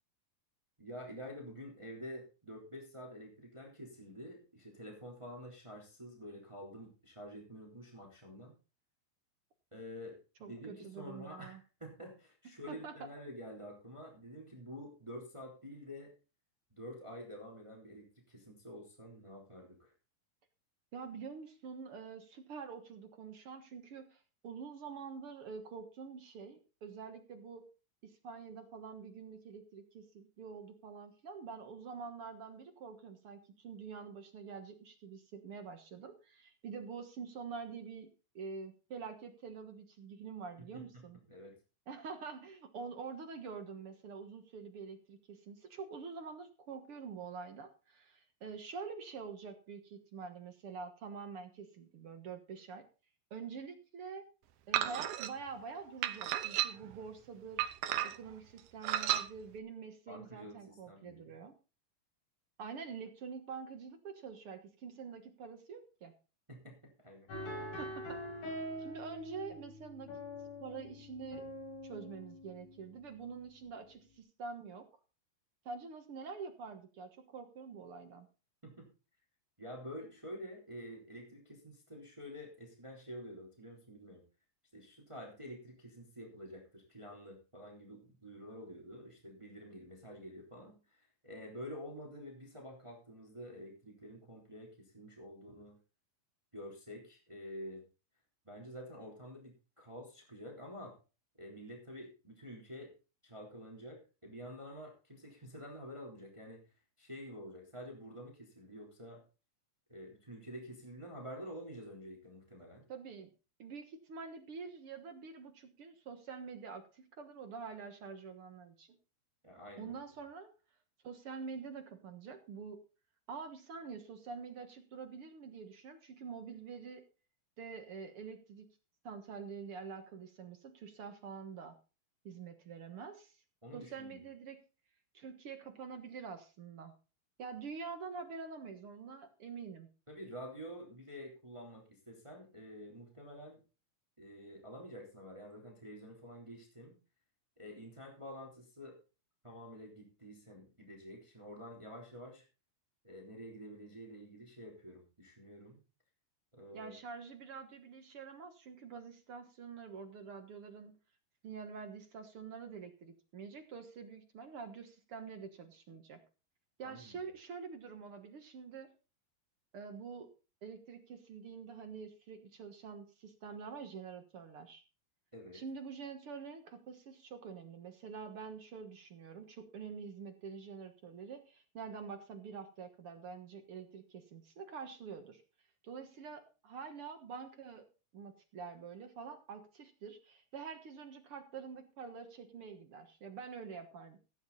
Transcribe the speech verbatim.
Ya İlayda, bugün evde dört beş saat elektrikler kesildi. İşte telefon falan da şarjsız böyle kaldım. Şarj etmeyi unutmuşum akşamdan. Ee, Çok Dedim ki kötü durum sonra ya. şöyle bir senaryo geldi aklıma. Dedim ki bu dört saat değil de dört ay devam eden bir elektrik kesintisi olsa ne yapardık? Ya biliyor musun e, süper oturdu konuşan çünkü uzun zamandır e, korktuğum bir şey. Özellikle bu İspanya'da falan bir günlük elektrik kesikliği oldu falan filan. Ben o zamanlardan beri korkuyorum. Sanki tüm dünyanın başına gelecekmiş gibi hissetmeye başladım. Bir de bu Simpsonlar diye bir e, felaket telalı bir çizgi film var biliyor musun? Evet. On- Orada da gördüm mesela uzun süreli bir elektrik kesintisi. Çok uzun zamandır korkuyorum bu olaydan. Ee, şöyle bir şey olacak büyük ihtimalle mesela tamamen kesildi böyle dört beş ay. Öncelikle e, hayat baya baya duracak. Çünkü bu borsadır, ekonomik sistemlerdir. Benim mesleğim Bankacılık zaten komple sistemleri. duruyor. Aynen elektronik bankacılıkla çalışıyor herkes. Kimsenin nakit parası yok ki. Aynen. Şimdi önce mesela nakit para işini çözmemiz gerekirdi ve bunun içinde açık sistem yok. Sence nasıl neler yapardık ya? Çok korkuyorum bu olaydan. Ya böyle şöyle e, elektrik kesintisi tabii şöyle eskiden şey oluyordu, hatırlıyor musun bilmiyorum. İşte şu tarihte elektrik kesintisi yapılacaktır planlı falan gibi duyurular oluyordu. İşte bildirim geliyor, mesaj geliyor falan. E, böyle olmadığı ve bir sabah kalktığımızda elektriklerin komple kesilmiş olduğunu görsek, e, bence zaten ortamda bir kaos çıkacak ama e, millet tabii bütün ülke çalkalanacak. E, bir yandan ama kimse kimseden de haber almayacak. Yani şey gibi olacak. Sadece burada mı kesildi yoksa e, bütün ülkede kesildiğinden haberdar olamayacağız öncelikle muhtemelen. Tabii büyük ihtimalle bir ya da bir buçuk gün sosyal medya aktif kalır. O da hala şarjı olanlar için. Yani aynen. Ondan sonra sosyal medya da kapanacak. Bu Aa bir saniye sosyal medya açık durabilir mi diye düşünüyorum. Çünkü mobil veri de e, elektrik santralleriyle alakalıysa mesela Turkcell falan da hizmet veremez. Onu Sosyal medya düşündüm. direkt Türkiye kapanabilir aslında. Ya dünyadan haber alamayız onunla eminim. Tabii radyo bile kullanmak istesen e, muhtemelen e, alamayacaksın haber. Yani zaten televizyonu falan geçtim. E, internet bağlantısı tamamıyla gittiyse gidecek. Şimdi oradan yavaş yavaş e, nereye gidebileceğiyle ilgili şey yapıyorum, düşünüyorum. E, Yani şarjlı bir radyo bile işe yaramaz çünkü baz istasyonları orada radyoların sinyal verdiği istasyonlara da elektrik gitmeyecek. Dolayısıyla büyük ihtimal radyo sistemleri de çalışmayacak. Ya şey, Aynen. şöyle bir durum olabilir. Şimdi e, bu elektrik kesildiğinde hani sürekli çalışan sistemler var, jeneratörler. Evet. Şimdi bu jeneratörlerin kapasitesi çok önemli. Mesela ben şöyle düşünüyorum. Çok önemli hizmetlerin jeneratörleri nereden baksan bir haftaya kadar dayanacak elektrik kesintisini karşılıyordur. Dolayısıyla hala bankamatikler böyle falan aktiftir ve herkes önce kartlarındaki paraları çekmeye gider. Ya ben öyle yapardım.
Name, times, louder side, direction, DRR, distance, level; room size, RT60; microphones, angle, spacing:
voice 1, 0.8-8.5 9.7-16.1 16.7-19.9 40.6-41.0 41.3-41.5 60.1-61.3 66.5-66.7 67.0-67.3 78.6-78.9 79.6-84.2 84.7-95.8 96.5-97.8 98.4-100.9 101.4-102.9 103.2-106.6 107.0-109.2 109.9-112.9 119.4-119.9 133.6-134.2 140.1-143.6 144.2-146.9 147.6-149.0 149.4-152.4 153.0-155.8 156.5-156.9 166.8-167.3 175.3-175.6, equal, 10° right, 0 dB, 3.4 m, -49 dB
voice 2, 10.4-11.6 12.7-13.1 20.9-27.7 28.0-38.1 38.4-41.2 41.9-52.9 53.3-54.3 54.7-57.7 58.0-61.6 62.6-66.1 67.8-68.2 68.8-70.1 70.6-71.4 71.8-74.9 75.7-78.3 112.9-113.3 113.6-119.0 119.8-120.5 121.0-122.8 123.3-127.0 127.6-128.7 129.0-131.8 132.2-133.4 133.7-134.6 135.1-136.9 137.4-139.9 156.7-161.0 161.4-166.2 166.8-168.9 169.7-170.3 170.6-174.8 175.5-185.4 185.8-187.8 188.1-194.2, right 5 dB, 55° right, 7 dB, 1.8 m, -46 dB
sound 1, 54.7-55.3 56.0-57.0 57.6-58.3 58.8-59.3, right 12 dB, 85° right, 2.8 m, -33 dB
sound 2, 67.3-73.5, equal, 85° left, 7.6 m, -45 dB
15.0 x 10.5 x 4.1 m, 0.33 s
omnidirectional pair, 4.1 m